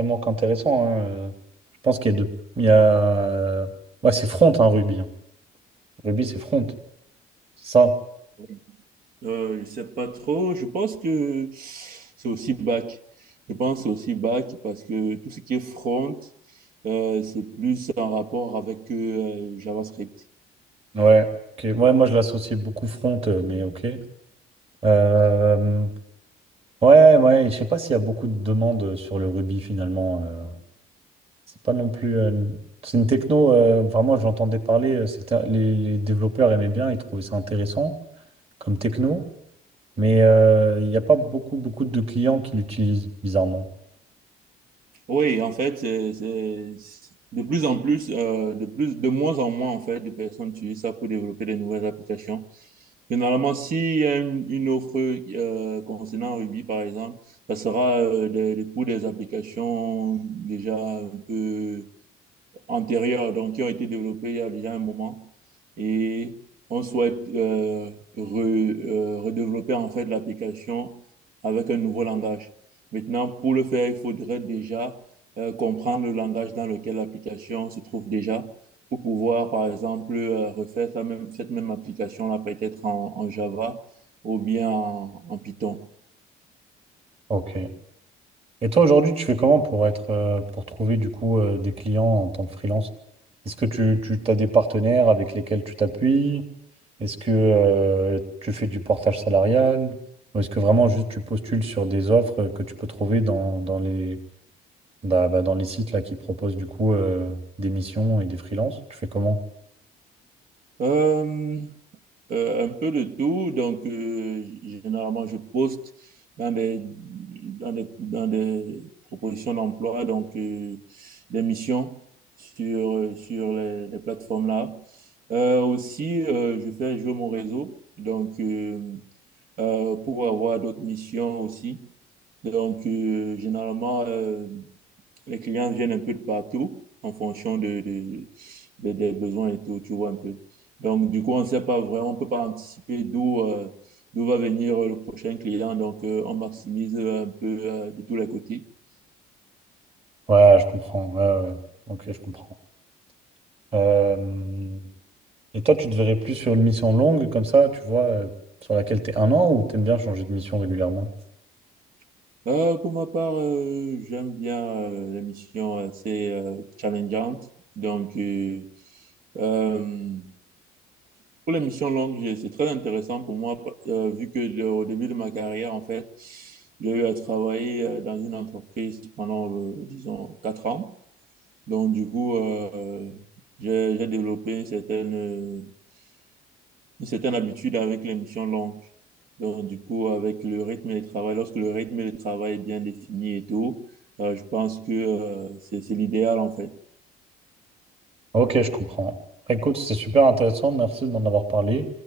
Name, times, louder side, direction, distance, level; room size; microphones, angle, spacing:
voice 1, 0.0-1.3 1.8-2.3 2.6-3.7 4.0-5.1 6.0-6.7 7.6-7.9 20.9-21.3 21.6-24.0 24.8-25.9 26.8-30.5 31.7-32.6 32.8-37.9 38.6-39.2 40.0-43.6 87.3-87.7 88.6-90.4 90.8-92.9 93.4-96.4 97.0-99.9 100.3-102.5 102.8-104.2 105.0-108.8 109.1-109.4 150.3-151.6 151.9-152.4 153.7-154.9 155.5-158.3 158.7-161.1 198.3-199.1 199.5-201.9, right 3 dB, 35° right, 3.2 m, -21 dB
voice 2, 9.2-13.0 13.5-16.3 16.8-20.1 45.1-47.0 47.3-52.7 53.1-57.2 57.5-61.9 62.7-65.3 65.8-66.4 66.7-71.0 71.4-72.5 72.9-75.0 75.4-78.5 78.9-83.8 84.2-85.9 110.8-111.7 112.3-115.8 116.4-122.0 122.4-124.8 125.3-129.0 129.6-131.9 132.4-134.7 135.3-140.4 140.8-143.8 144.1-148.6 162.5-167.5 167.8-168.7 169.3-170.3 171.5-180.9 181.7-183.2 183.6-185.7 187.0-188.8 189.4-193.9 194.2-196.8, right 5 dB, 60° right, 1.9 m, -27 dB
25.0 x 17.0 x 9.4 m
cardioid pair, 110°, 17 cm